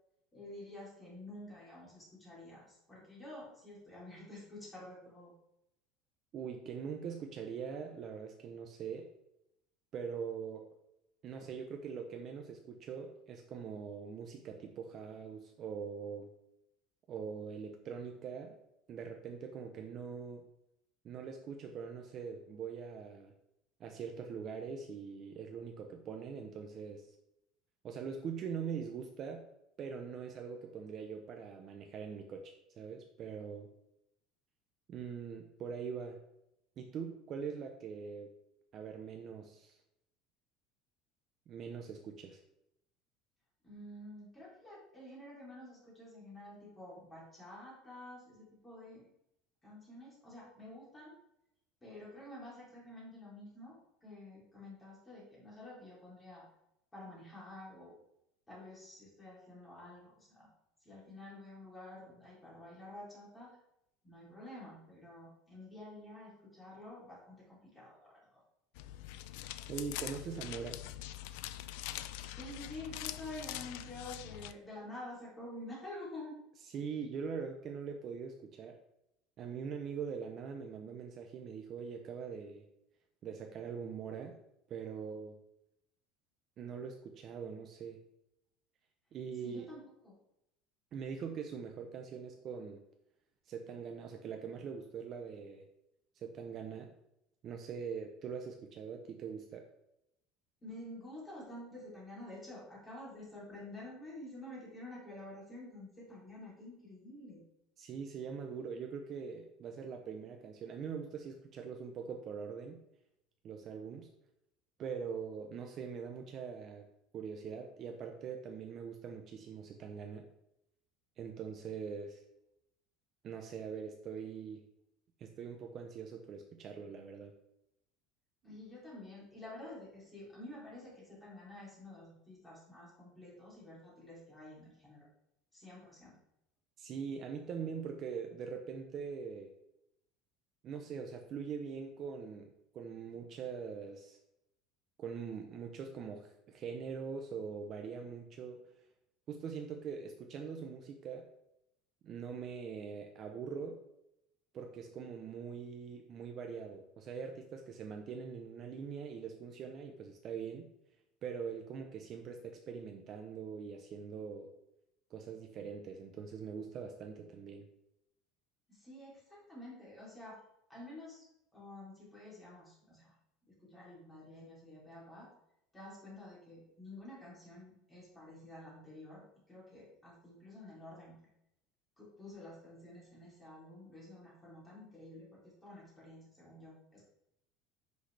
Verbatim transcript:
eh, dirías que nunca, digamos, escucharías? Porque yo sí estoy abierta a escuchar de todo. Uy, que nunca escucharía, la verdad es que no sé, pero no sé, yo creo que lo que menos escucho es como música tipo house o, o electrónica. De repente como que no, no la escucho, pero no sé, voy a, a ciertos lugares y es lo único que ponen, entonces, o sea, lo escucho y no me disgusta, pero no es algo que pondría yo para manejar en mi coche, ¿sabes? Pero... Mm, por ahí va. ¿Y tú? ¿Cuál es la que, a ver, menos, menos escuchas? Mm, creo que la- el género que menos escucho es en general tipo bachatas, ese tipo de canciones. O sea, me gustan, pero creo que me pasa exactamente lo mismo que comentaste, de que no es algo que yo pondría para manejar o tal vez si estoy haciendo algo. O sea, si al final voy a un lugar donde hay para bailar bachata, no hay problema, pero en mi día a día escucharlo, bastante complicado, la verdad. Oye, ¿conoces a Mora? Sí, sí, sí, justo había anunciado que de la nada sacó un álbum. Sí, yo la verdad que no le he podido escuchar. A mí un amigo de la nada me mandó un mensaje y me dijo, oye, acaba de, de sacar algo Mora, pero no lo he escuchado, no sé. Sí, yo Y tampoco. me dijo que su mejor canción es con C. Tangana, o sea, que la que más le gustó es la de C. Tangana. No sé, ¿tú lo has escuchado? ¿A ti te gusta? Me gusta bastante Zetangana. De hecho, acabas de sorprenderme diciéndome que tiene una colaboración con Zetangana. ¡Qué increíble! Sí, se llama Duro. Yo creo que va a ser la primera canción. A mí me gusta así escucharlos un poco por orden, los álbums, pero no sé, me da mucha curiosidad y aparte también me gusta muchísimo Zetangana. Entonces, no sé, a ver, estoy, estoy un poco ansioso por escucharlo, la verdad. Y yo también. Y la verdad es de que sí, a mí me parece que Zetangana es uno de los artistas más completos y versátiles que hay en el género. Cien por ciento. Sí, a mí también porque de repente, no sé, o sea, fluye bien con, con muchas, con muchos como géneros o varía mucho. Justo siento que escuchando su música no me aburro porque es como muy, muy variado. O sea, hay artistas que se mantienen en una línea y les funciona y pues está bien, pero él como que siempre está experimentando y haciendo cosas diferentes, entonces me gusta bastante también. Sí, exactamente. O sea, al menos um, si puedes, digamos, o sea, escuchar el madrileño así de pe a pa, te das cuenta de que ninguna canción es parecida a la anterior y creo que hasta incluso en el orden que que puso las canciones en ese álbum lo hizo de una forma tan increíble porque es toda una experiencia, según yo. Es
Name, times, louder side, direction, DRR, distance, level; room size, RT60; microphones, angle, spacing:
voice 1, 0.3-5.3 43.6-49.1 49.6-51.2 51.8-56.5 56.9-58.0 58.5-60.5 60.8-63.6 64.0-68.4 72.3-76.3 89.4-90.1 100.6-107.4 128.4-135.1 135.5-136.2 168.7-170.4 170.7-171.3 171.5-173.1 173.5-175.3 175.7-181.2 182.0-187.0, left 1 dB, 10° left, -6 dB, 3.3 m, -50 dB
voice 2, 6.3-9.1 9.9-10.8 11.2-16.3 17.1-18.6 18.9-20.4 21.0-23.3 23.8-27.1 27.8-29.5 29.8-33.7 34.9-36.2 36.8-38.3 38.7-39.8 41.5-42.4 69.7-70.8 76.6-78.8 79.4-82.6 83.2-84.4 84.7-85.4 86.6-88.0 89.1-89.7 90.9-92.8 93.5-95.7 96.2-96.9 97.4-99.7 107.8-112.8 113.4-114.1 114.8-116.9 117.1-120.3 121.2-122.2 123.2-124.6 125.2-127.3 136.8-139.5 140.6-144.2 145.0-148.7 149.3-151.3 152.0-153.8 154.5-160.7 161.2-164.5 165.1-167.7, right 6 dB, 35° right, 4 dB, 0.7 m, -43 dB
sound 1, 68.7-74.5, left 14 dB, 70° left, 0.4 m, -44 dB
10.0 x 6.2 x 3.4 m, 0.82 s
cardioid pair, 165°, 0 cm